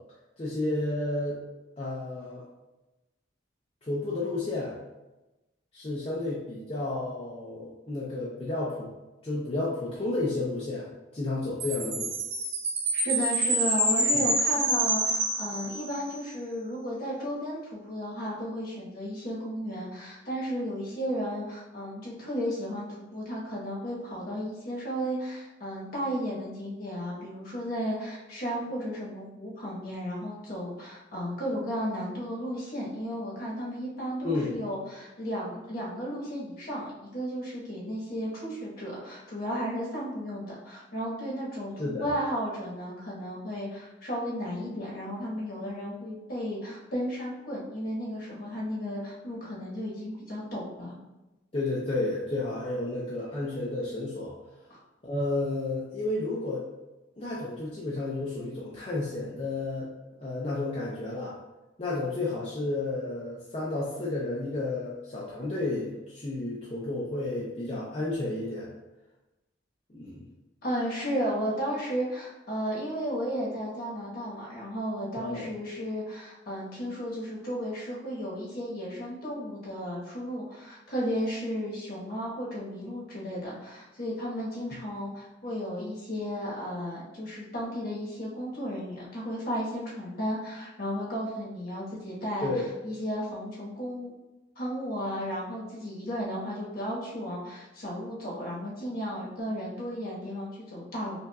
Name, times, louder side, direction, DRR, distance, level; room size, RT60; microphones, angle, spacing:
voice 1, 0.4-1.4 1.8-2.4 3.8-4.7 5.7-8.9 9.2-12.1 14.1-14.2 34.2-34.6 41.8-42.1 51.5-54.3 55.0-56.7 57.2-59.9 60.2-61.4 61.8-68.7 69.9-70.2 75.2-75.5 92.4-92.6, left 2 dB, 35° left, -7 dB, 0.6 m, -32 dB
Chime, 11.6-16.1, right 1 dB, 45° right, 1.2 m, -27 dB
voice 2, 12.9-50.9 54.7-54.8 70.6-92.5 92.8-94.1 94.5-101.2, equal, 55° left, -5 dB, 1.3 m, -34 dB
5.4 x 2.5 x 2.3 m, 1.0 s
head